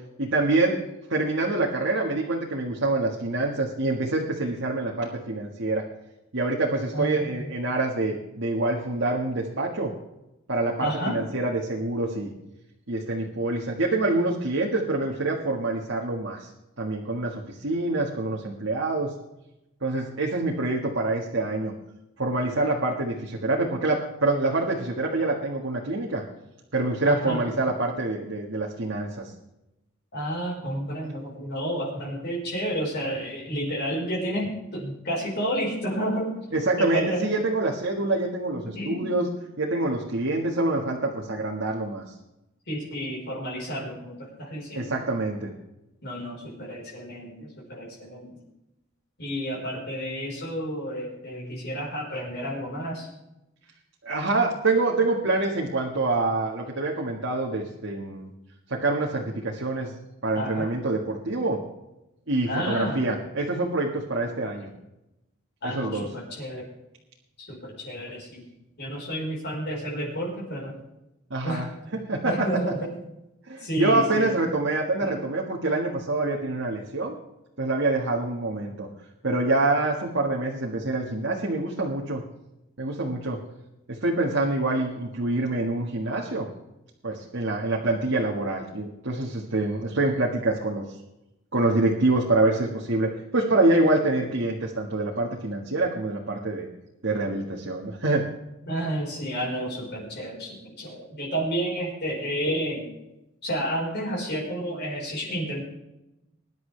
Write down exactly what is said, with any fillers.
Y también, terminando la carrera, me di cuenta que me gustaban las finanzas y empecé a especializarme en la parte financiera. Y ahorita pues estoy en, en aras de, de igual fundar un despacho para la parte Ajá. financiera de seguros y, y este, mi póliza. Ya tengo algunos clientes, pero me gustaría formalizarlo más. También con unas oficinas, con unos empleados. Entonces, ese es mi proyecto para este año. Formalizar la parte de fisioterapia, porque la, perdón, la parte de fisioterapia ya la tengo con una clínica, pero me gustaría formalizar la parte de, de, de las finanzas. Ah, comprendo. No, bastante chévere. O sea, literal, ya tienes casi todo listo. Exactamente. Sí, ya tengo la cédula, ya tengo los estudios, sí. ya tengo los clientes. Solo me falta, pues, agrandarlo más. Sí, sí, formalizarlo, como tú estás diciendo. Exactamente. No, no, súper excelente, súper excelente. Y aparte de eso, eh, ¿quisieras aprender algo más? Ajá, tengo, tengo planes en cuanto a lo que te había comentado de este... sacar unas certificaciones para ah. entrenamiento deportivo y ah. fotografía. Estos son proyectos para este año. Ah, Esos no, dos. Súper chévere. Súper chévere, sí. Yo no soy muy fan de hacer deporte, pero... Ajá. sí, Yo apenas sí. retomé, apenas retomé porque el año pasado había tenido una lesión, entonces la había dejado un momento. Pero ya hace un par de meses empecé a ir al gimnasio y me gusta mucho. Me gusta mucho. Estoy pensando igual incluirme en un gimnasio. Pues en la, en la plantilla laboral. Entonces este, estoy en pláticas con los, con los directivos para ver si es posible, pues para ya igual tener clientes tanto de la parte financiera como de la parte de, de rehabilitación. Ah, sí, algo súper chévere, súper chévere. Yo también, este, eh, o sea, antes hacía como ejercicio,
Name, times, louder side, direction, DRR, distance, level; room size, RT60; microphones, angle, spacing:
voice 1, 0.2-0.8 1.1-5.8 6.3-9.9 10.5-12.3 12.9-16.5 16.8-19.1 19.8-21.7 22.2-26.2 26.7-29.3 36.5-39.3 39.6-42.0 44.7-45.5 54.0-58.3 58.7-59.9 60.2-61.6 62.3-64.7 65.6-66.1 71.3-72.5 73.4-77.1 77.6-78.9 79.2-82.2 82.8-83.4 83.9-86.5 87.0-90.8 91.5-96.7 97.0-98.3, right 2 dB, 70° right, -2 dB, 1.8 m, -26 dB
voice 2, 6.9-7.5 10.8-11.2 27.0-27.5 30.1-36.3 36.8-37.3 38.7-39.1 42.7-45.0 46.0-48.4 49.2-53.1 60.3-60.7 62.5-63.0 65.6-66.7 67.4-68.4 68.8-70.7 71.4-71.7 72.3-72.9 73.6-74.3 75.0-75.2 98.7-102.8 103.4-105.7, equal, 55° left, -4 dB, 4.6 m, -31 dB
21.5 x 10.5 x 3.4 m, 0.91 s
head